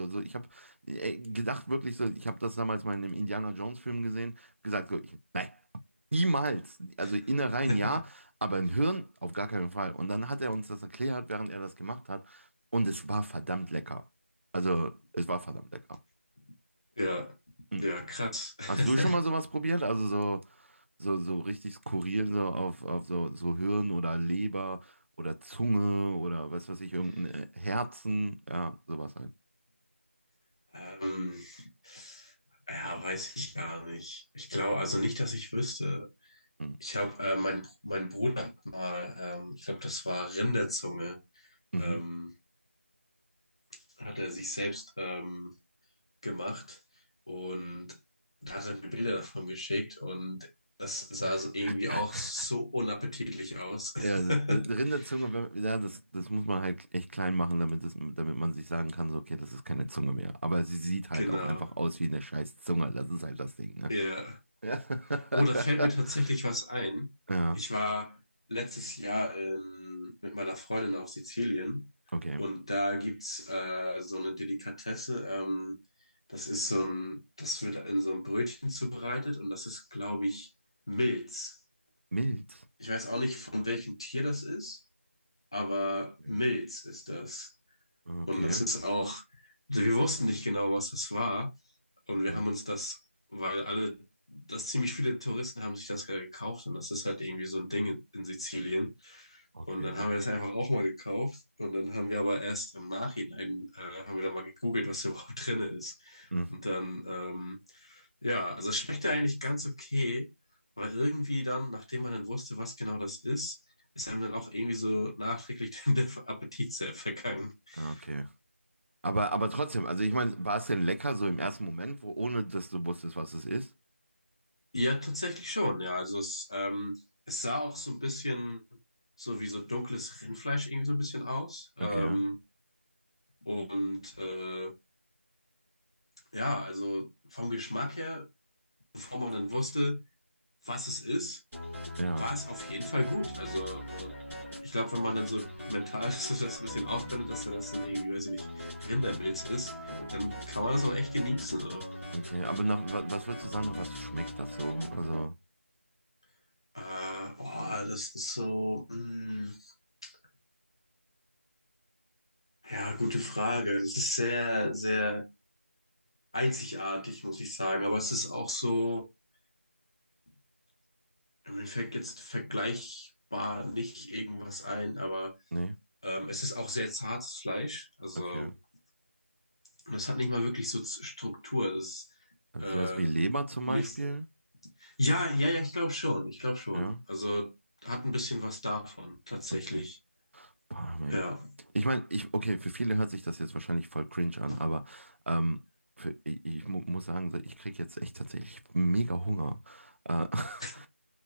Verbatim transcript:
Also ich habe gedacht wirklich so, ich habe das damals mal in einem Indiana Jones Film gesehen, gesagt, ich, nein, niemals. Also Innereien ja, aber ein Hirn auf gar keinen Fall. Und dann hat er uns das erklärt, während er das gemacht hat. Und es war verdammt lecker. Also es war verdammt lecker. Ja, ja, krass. Hast du schon mal sowas probiert? Also so, so, so richtig skurril so auf, auf so, so Hirn oder Leber oder Zunge oder was weiß ich, irgendein Herzen, ja, sowas halt. Ähm, ja, weiß ich gar nicht. Ich glaube, also nicht, dass ich wüsste. Hm. Ich habe, äh, mein, mein Bruder hat mal, ähm, ich glaube, das war Rinderzunge, mhm. ähm, hat er sich selbst ähm, gemacht und da hat er mir Bilder davon geschickt und das sah so irgendwie auch so unappetitlich aus. Ja, Rinderzunge, ja, das, das muss man halt echt klein machen, damit, das, damit man sich sagen kann, so, okay, das ist keine Zunge mehr. Aber sie sieht halt genau. auch einfach aus wie eine scheiß Zunge, das ist halt das Ding. Ne? Yeah. Ja. Und da fällt mir tatsächlich was ein. Ja. Ich war letztes Jahr in, mit meiner Freundin auf Sizilien. Okay. Und da gibt es äh, so eine Delikatesse, ähm, das ist so ein, das wird in so einem Brötchen zubereitet und das ist, glaube ich, Milz. Milz? Ich weiß auch nicht, von welchem Tier das ist, aber Milz ist das. Okay. Und das ist auch, also wir wussten nicht genau, was es war und wir haben uns das, weil alle, das ziemlich viele Touristen haben sich das gekauft und das ist halt irgendwie so ein Ding in, in Sizilien. Okay. Und dann haben wir das einfach auch mal gekauft und dann haben wir aber erst im Nachhinein, äh, haben wir dann mal gegoogelt, was da überhaupt drin ist. Mhm. Und dann, ähm, ja, also es schmeckt ja eigentlich ganz okay, weil irgendwie dann, nachdem man dann wusste, was genau das ist, ist einem dann auch irgendwie so nachträglich der Appetit sehr vergangen. Okay. Aber, aber trotzdem, also ich meine, war es denn lecker so im ersten Moment, wo ohne dass du wusstest, was es ist? Ja, tatsächlich schon, ja. Also es, ähm, es sah auch so ein bisschen so wie so dunkles Rindfleisch irgendwie so ein bisschen aus. Okay. Ähm, und äh, ja, also vom Geschmack her, bevor man dann wusste, was es ist, ja. war es auf jeden Fall gut. Also ich glaube, wenn man dann so mental das ein bisschen aufbindet, dass das dann irgendwie, weiß ich nicht, Rindermilz ist, dann kann man das auch echt genießen. So. Okay, aber nach, was würdest du sagen, was schmeckt das so? Also äh, oh, das ist so mh. Ja, gute Frage. Es ist sehr, sehr einzigartig, muss ich sagen, aber es ist auch so im Endeffekt jetzt vergleichbar nicht irgendwas ein, aber nee. ähm, es ist auch sehr zartes Fleisch. Also okay. das hat nicht mal wirklich so Struktur. Das, also äh, was wie Leber zum Beispiel? Ja, ja, ja, ich glaube schon. Ich glaube schon. Ja. Also hat ein bisschen was davon, tatsächlich. Okay. Ja. Ich meine, ich, okay, für viele hört sich das jetzt wahrscheinlich voll cringe an, aber ähm, für, ich, ich mu muss sagen, ich kriege jetzt echt tatsächlich mega Hunger. Äh,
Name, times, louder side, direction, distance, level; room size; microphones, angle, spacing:
voice 1, 0.0-5.6 6.1-8.0 8.4-12.5 12.7-14.0 14.5-16.0 17.7-17.8 18.7-20.5 21.0-29.3 36.6-36.8 41.7-42.0 51.6-52.3 54.0-63.9 64.6-65.9 67.3-67.6 72.1-72.4 82.1-82.6 86.3-86.4 88.1-88.6 92.3-92.4 99.5-100.1 106.3-106.5 117.8-118.3 119.0-123.7 131.8-132.2 142.0-142.3 152.1-155.3 175.5-175.7 178.2-178.5 182.5-184.2 186.7-187.0 189.5-189.9 190.3-191.2 191.7-195.6 196.0-200.9, right 2 dB, 65° right, 0.5 m, -32 dB
voice 2, 7.7-8.0 17.0-17.3 17.8-19.2 30.7-32.3 32.7-36.1 36.8-41.2 41.8-42.3 44.0-45.5 46.2-46.8 47.3-48.0 48.4-50.4 50.8-54.7 61.1-61.7 63.9-64.4 65.3-67.1 67.5-68.2 68.5-71.9 72.4-75.8 76.3-80.5 80.9-81.6 82.8-84.8 85.5-87.5 88.3-89.2 89.7-91.5 92.1-93.0 93.3-93.9 94.3-99.4 99.7-110.3 110.8-113.6 114.0-118.0 124.7-127.0 127.3-128.6 129.2-132.4 133.5-134.7 136.3-138.3 138.9-140.0 140.6-141.4 142.2-144.1 144.6-149.7 150.1-151.9 156.7-159.7 160.0-160.1 162.6-165.2 166.3-169.1 171.4-175.4 176.0-178.5 179.9-182.1 182.6-183.1 183.6-183.9 184.8-187.5 187.8-190.0 191.1-191.5 194.5-194.6 200.6-200.9, left 1 dB, 20° left, 0.5 m, -33 dB
sound 1, 141.5-155.2, left 1 dB, 5° right, 0.8 m, -41 dB
2.9 x 2.7 x 2.4 m
figure-of-eight pair, 180°, 7 cm